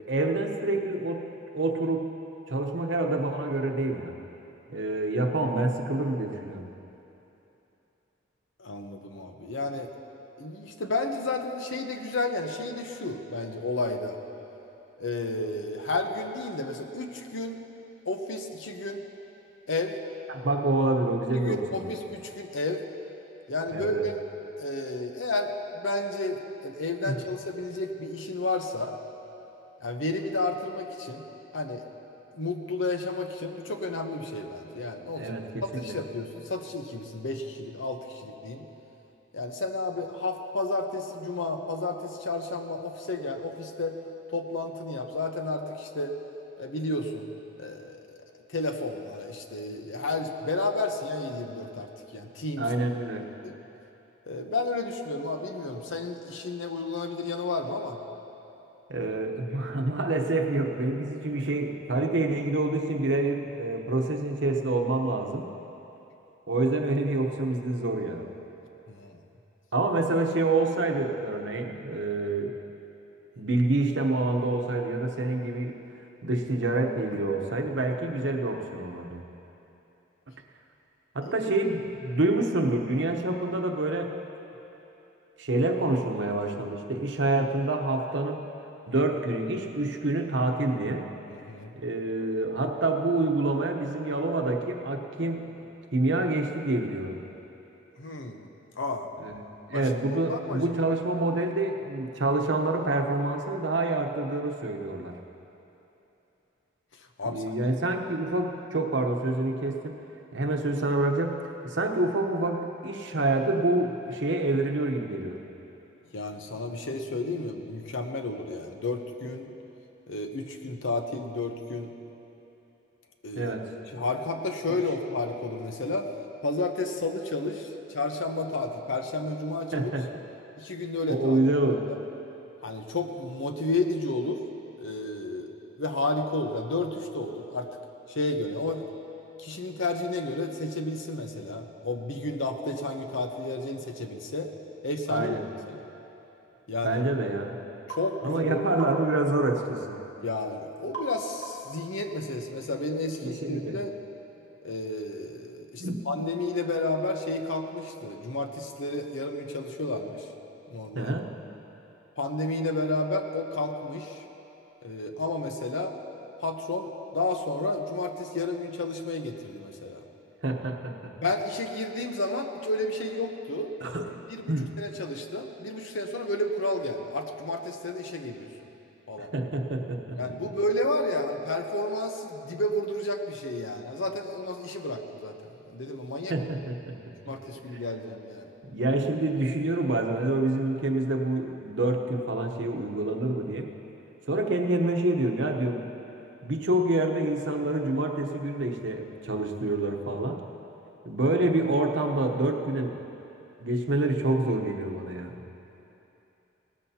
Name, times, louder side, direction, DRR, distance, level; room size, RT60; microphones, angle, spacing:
voice 1, 0.1-1.3 1.5-2.1 2.5-4.1 4.7-6.7 20.3-21.9 23.7-24.0 27.1-27.2 35.2-36.0 52.6-53.3 58.9-65.5 66.5-68.3 69.7-72.5 73.4-75.7 76.2-79.2 81.1-84.1 85.4-88.4 88.9-91.1 91.8-95.5 95.9-97.2 99.2-99.4 99.7-105.1 107.3-110.0 110.3-115.4 123.3-123.7 124.7-124.8 129.7-130.1 131.1-131.8 145.1-145.4 146.8-147.5 148.2-150.0 153.2-153.8 155.8-156.0 160.9-161.3 170.4-171.1 173.8-174.7 179.2-180.2 186.3-187.0 188.6-193.7 194.3-195.8 196.4-200.4 201.0-203.0 203.6-205.4, right 2 dB, 70° right, 3 dB, 0.9 m, -27 dB
voice 2, 8.6-9.9 10.4-14.2 15.0-17.6 18.1-19.0 19.7-20.0 21.4-22.8 23.5-24.2 24.6-29.0 29.8-31.3 31.5-31.8 32.3-35.4 35.6-38.7 39.3-44.0 44.3-46.1 46.6-47.3 47.6-48.2 48.5-52.7 53.4-53.6 54.3-58.0 68.9-69.2 81.2-81.3 91.3-91.7 98.0-98.5 98.8-99.1 99.7-100.8 107.2-107.5 116.1-119.5 120.1-121.9 123.2-123.5 123.9-126.1 126.4-129.9 130.6-131.4 131.9-132.0 132.6-134.4 134.8-135.5 135.8-137.7 138.1-138.8 139.4-144.5 144.8-145.4 145.7-145.9 146.7-147.0 147.9-148.7 150.2-153.9 154.6-160.3 160.7-161.1 162.2-164.2 164.8-165.9 166.4-170.0 171.2-173.7 174.3-178.5 179.1-179.3 180.2-185.3 185.6-186.3 187.2-188.5, left 2 dB, 85° left, 5 dB, 0.9 m, -31 dB
sound 1, 147.9-148.1 148.8-149.0 150.9-151.2 151.4-151.7, right 2 dB, 60° left, 2.0 m, -37 dB
18.5 x 13.5 x 2.9 m, 3.0 s
head